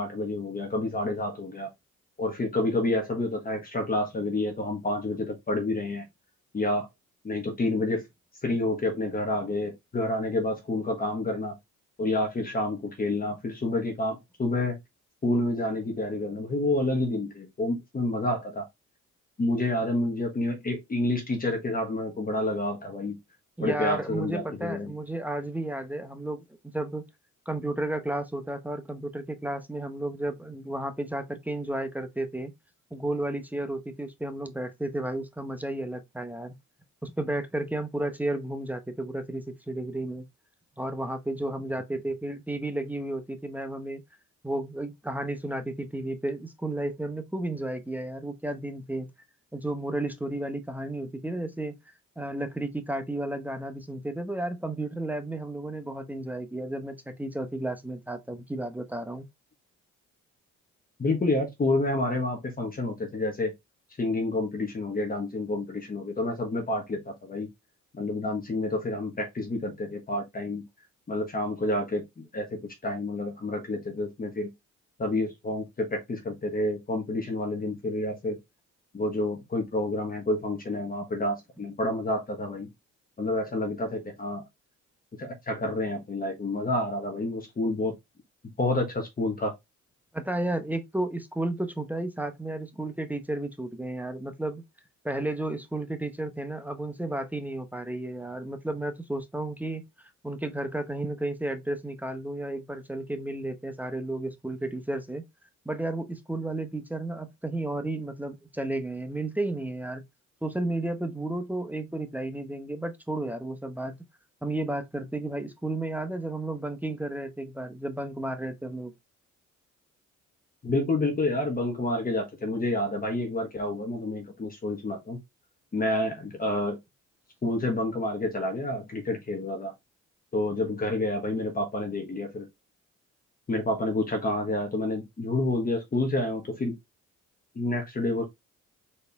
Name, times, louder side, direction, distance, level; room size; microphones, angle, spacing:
voice 1, 0.0-1.7 2.2-6.1 6.5-6.9 7.2-8.0 8.4-11.5 12.0-14.8 15.2-18.6 19.4-23.2 23.6-24.9 61.0-63.5 64.0-67.5 67.9-70.6 71.1-74.5 75.0-78.4 78.9-82.7 83.2-84.4 85.2-88.0 88.6-89.5 120.6-125.2 125.7-126.8 127.4-129.7 130.3-132.5 133.5-136.7 137.5-138.3, left 2 dB, 30° left, 1.3 m, -29 dB
voice 2, 23.6-26.4 26.7-27.0 27.5-32.5 32.9-36.5 37.0-40.3 40.8-44.0 44.4-49.1 49.5-51.8 52.2-59.3 90.1-94.6 95.0-99.8 100.2-105.2 105.7-110.0 110.4-114.0 114.4-118.9, right 1 dB, 5° right, 0.8 m, -32 dB
4.3 x 3.3 x 3.5 m
cardioid pair, 90°, 30 cm